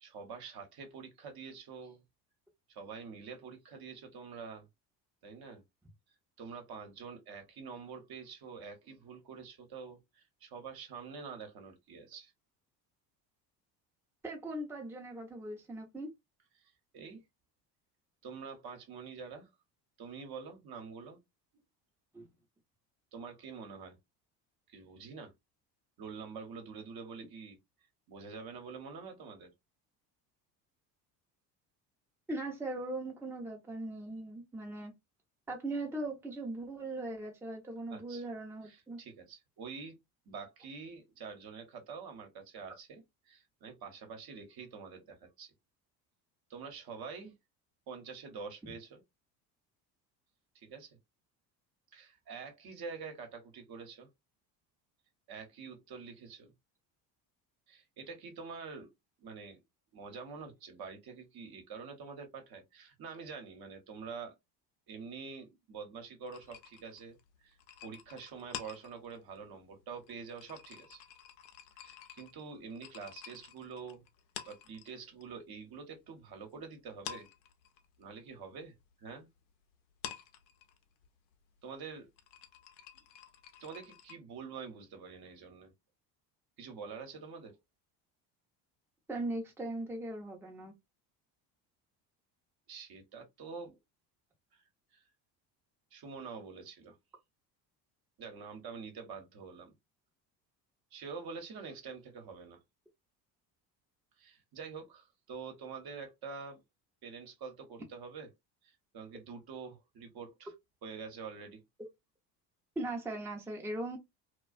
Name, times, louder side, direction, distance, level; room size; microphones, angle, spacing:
voice 1, 0.0-2.0 2.7-4.6 5.2-5.6 6.4-12.3 16.6-16.7 16.9-17.2 18.2-19.5 20.0-21.2 23.1-24.0 24.7-25.3 26.0-27.6 28.1-29.5 37.9-38.2 38.6-40.0 40.3-45.5 46.5-47.4 47.9-49.0 50.5-51.0 51.9-54.1 55.3-56.5 57.7-58.9 59.2-59.6 59.9-64.4 64.9-71.0 71.8-74.0 74.5-77.3 78.0-79.3 81.6-82.1 83.6-85.7 86.6-87.6 92.7-93.8 94.5-94.6 94.9-95.0 95.9-97.0 98.2-99.7 100.9-102.6 104.2-106.6 107.0-108.3 108.6-110.5 110.8-111.6, right 5 dB, 45° right, 1.0 m, -46 dB
voice 2, 14.2-16.1 22.1-22.3 32.3-34.9 35.5-39.0 89.1-90.7 112.8-114.0, right 2 dB, 5° right, 0.7 m, -39 dB
sound 1, 66.3-75.3 75.6-76.6 76.9-84.2, left 10 dB, 80° left, 0.6 m, -49 dB
2.4 x 2.2 x 2.3 m
hypercardioid pair, 70°, 50 cm